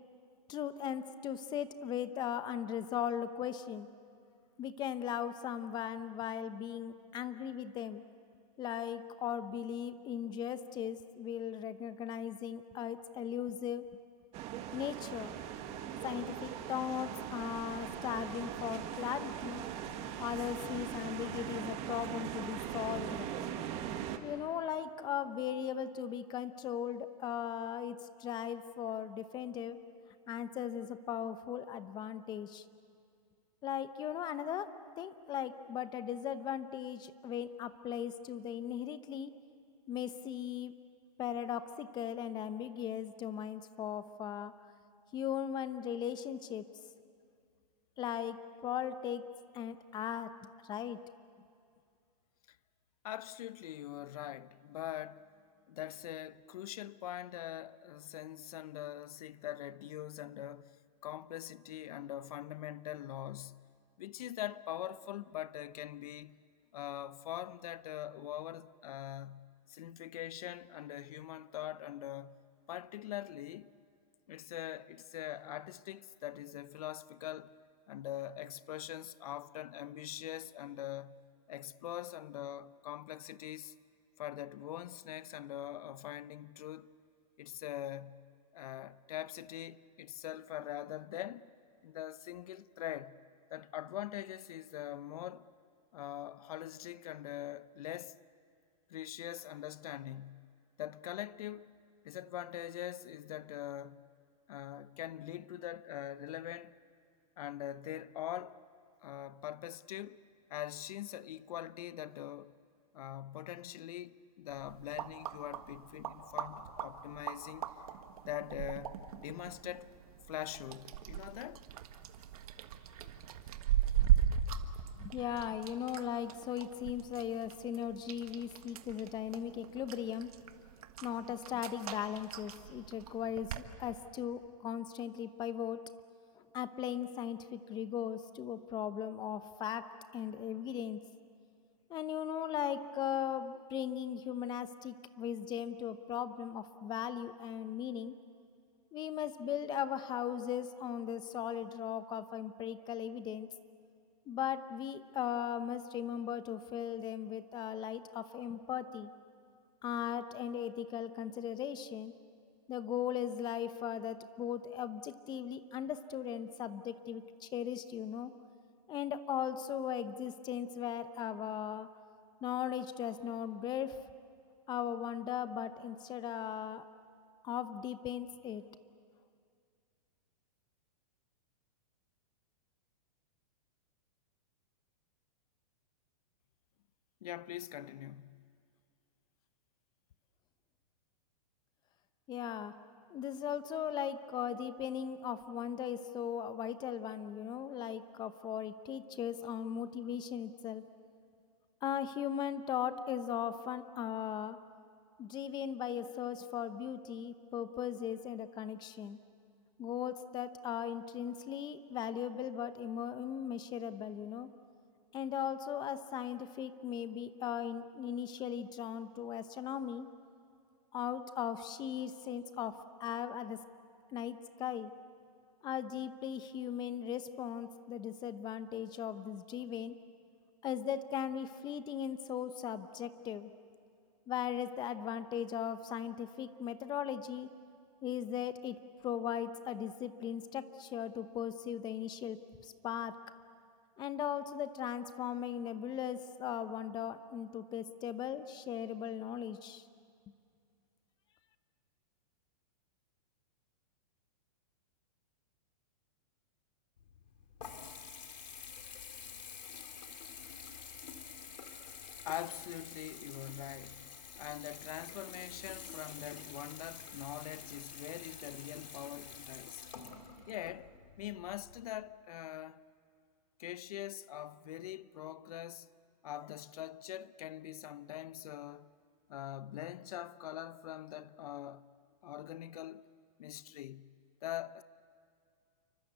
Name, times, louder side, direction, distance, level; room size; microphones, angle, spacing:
voice 1, 0.5-3.9 4.6-8.0 8.6-13.9 14.7-15.3 16.0-19.6 20.2-23.3 24.2-29.8 30.3-32.6 33.6-34.7 35.0-39.3 39.9-40.7 41.2-44.5 45.1-46.7 48.0-50.3 50.7-51.0 125.0-130.3 131.0-135.8 136.5-141.0 141.9-148.1 148.9-153.5 154.3-159.1 159.8-162.1 162.7-168.3 168.9-171.9 172.4-174.0 174.7-176.9 177.4-178.7 192.3-192.7 193.1-200.8 201.8-204.6 205.2-209.2 209.8-214.5 215.1-220.1 220.9-223.6 224.1-224.9 225.6-229.9 230.6-233.5 234.3-237.5 238.0-243.2 244.0-249.8, left 9 dB, 20° left, 0.9 m, -38 dB
sound 1, 14.3-24.2, right 10 dB, 30° right, 1.6 m, -40 dB
voice 2, 53.0-55.3 55.7-60.7 61.0-63.6 64.0-66.4 66.7-72.4 72.7-73.7 74.3-77.6 77.9-81.2 81.5-83.8 84.2-86.9 87.4-88.2 88.5-91.5 91.8-93.2 93.5-95.5 95.9-98.2 98.9-100.5 100.8-101.7 102.0-104.0 104.5-106.7 107.4-108.6 109.0-110.2 110.5-112.5 112.9-117.7 118.2-119.9 120.3-121.6 123.0-123.1 187.2-188.4 262.2-264.1 264.4-269.9 270.5-270.9 271.2-272.8 273.6-275.9 276.2-278.9 279.3-281.8 282.2-283.0 283.4-284.1 284.4-284.8, left 13 dB, 60° left, 0.8 m, -43 dB
sound 2, 114.5-133.7, right 10 dB, 60° right, 1.7 m, -38 dB
Water tap faucet / Bathtub (filling or washing) / Trickle dribble, 257.0-271.8, left 7 dB, 85° left, 3.2 m, -49 dB
29.5 x 24.5 x 8.2 m
hypercardioid pair, 150°, 21 cm